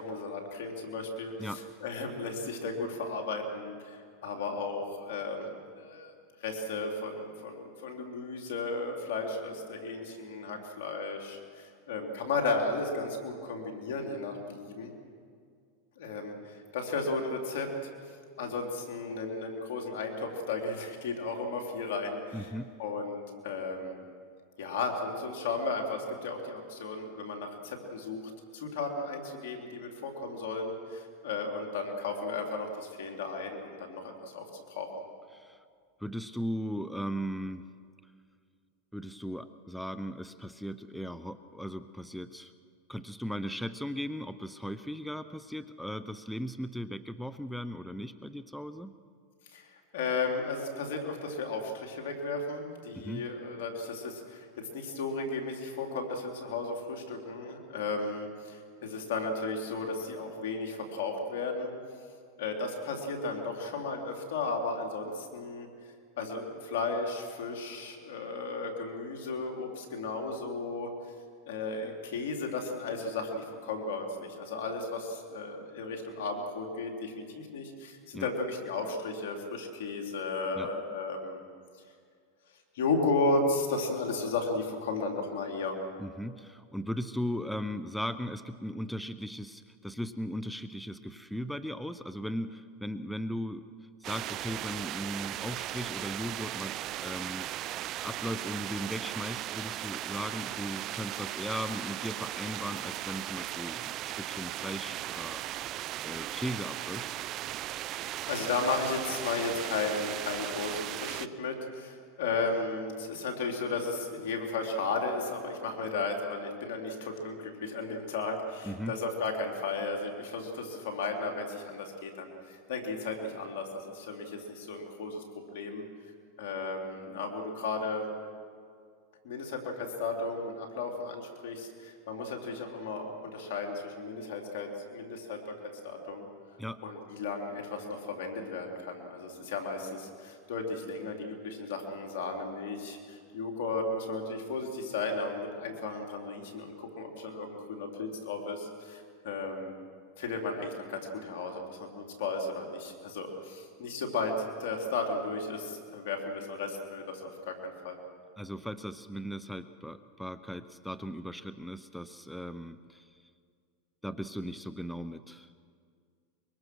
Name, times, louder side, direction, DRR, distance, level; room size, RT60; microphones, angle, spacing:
voice 1, 0.0-6.1 6.4-14.9 16.0-17.7 18.4-22.5 22.8-24.0 24.6-34.9 49.5-61.7 62.4-65.7 66.2-70.9 71.5-81.5 82.7-85.8 107.9-125.2 125.5-125.9 126.4-128.1 129.2-135.6 135.8-136.3 136.8-149.8 150.2-158.0, left 3 dB, 75° left, 2 dB, 3.6 m, -34 dB
voice 2, 22.3-22.7 35.3-35.6 36.0-37.6 38.9-42.5 42.9-48.9 52.9-53.2 78.1-78.3 80.5-80.7 86.0-93.6 94.0-97.5 98.0-105.7 106.0-107.1 118.6-119.0 136.6-136.8 158.4-163.2 164.0-165.6, equal, ahead, 12 dB, 0.8 m, -38 dB
sound 1, 94.0-111.3, right 14 dB, 45° right, 0.6 m, -37 dB
24.0 x 23.5 x 6.3 m, 2.1 s
hypercardioid pair, 115°, 0 cm